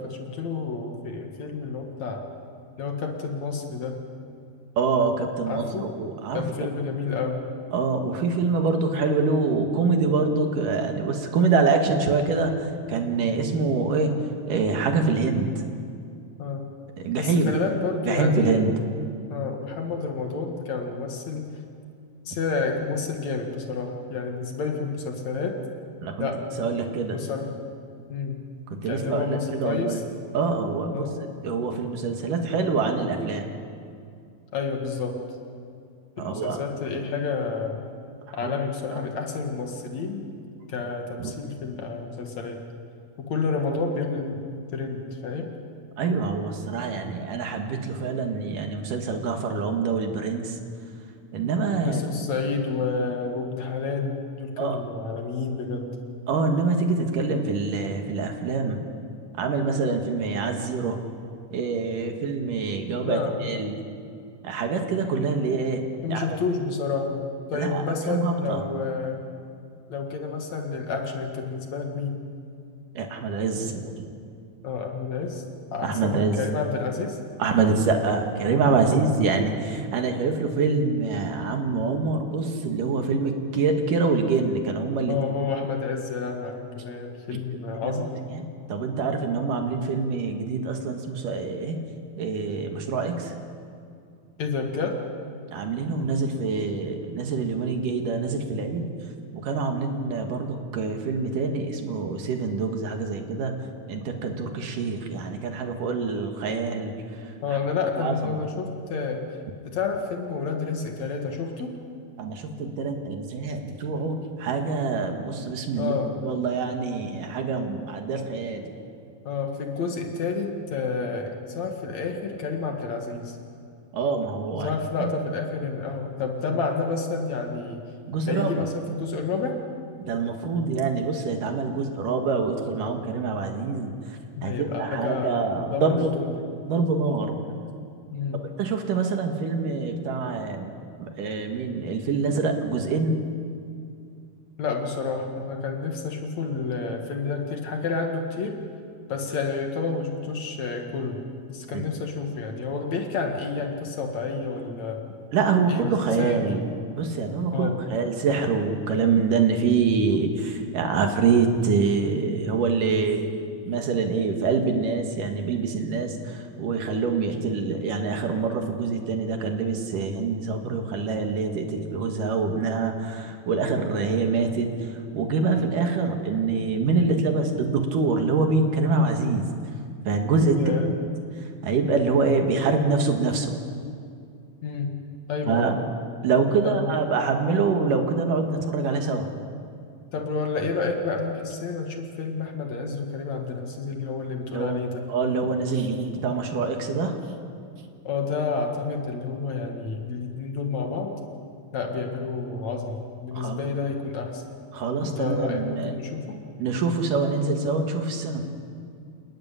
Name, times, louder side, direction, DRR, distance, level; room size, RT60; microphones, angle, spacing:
voice 1, 0.0-2.3 2.8-4.0 5.5-5.9 6.3-7.5 16.4-16.7 17.2-18.7 19.3-21.6 22.3-25.6 26.2-26.4 27.1-27.5 28.1-28.4 28.8-30.0 30.9-31.1 34.5-35.2 36.2-37.9 38.3-40.3 40.7-42.6 43.3-44.4 44.7-45.5 51.8-55.9 63.0-63.6 66.0-69.2 69.9-72.2 74.6-75.4 75.7-77.2 85.1-88.2 94.4-95.0 107.4-109.3 109.7-111.7 115.8-116.2 119.2-123.4 124.6-127.8 128.3-129.5 134.4-136.5 138.1-138.5 144.6-148.5 149.1-151.2 151.5-155.0 155.7-156.4 157.5-157.8 180.5-180.9 184.6-185.0 185.3-185.8 186.6-186.9 190.1-195.0 198.0-201.1 201.7-204.4 205.0-206.4, left 4 dB, 55° left, 3 dB, 2.7 m, -29 dB
voice 2, 4.8-6.7 7.7-14.1 14.5-15.5 17.0-17.5 18.1-18.7 26.0-26.3 26.6-27.2 28.7-30.0 30.3-31.0 31.4-33.5 36.2-36.6 38.4-38.5 38.9-39.1 41.2-41.3 46.0-50.6 51.3-52.0 54.6-54.8 56.3-58.8 59.4-61.0 61.5-63.8 64.4-65.8 66.1-66.3 67.5-68.6 73.0-73.9 75.8-76.4 77.4-85.1 87.5-88.0 88.3-88.4 88.7-91.8 92.2-93.3 95.5-98.9 99.3-103.5 103.9-106.9 108.0-108.4 112.2-115.9 116.2-118.7 123.9-124.7 125.0-125.1 128.1-128.6 130.0-133.9 134.4-136.1 136.7-137.4 138.6-143.1 151.7-151.8 155.3-156.6 156.9-163.3 163.7-179.5 180.1-180.6 181.6-183.5 185.5-185.8 186.2-189.3 194.5-194.8 195.1-197.2 203.3-203.6 204.7-205.9 206.6-208.5, right 4 dB, 70° right, 4 dB, 3.1 m, -25 dB
28.5 x 11.5 x 9.9 m, 2.3 s
omnidirectional pair, 4.0 m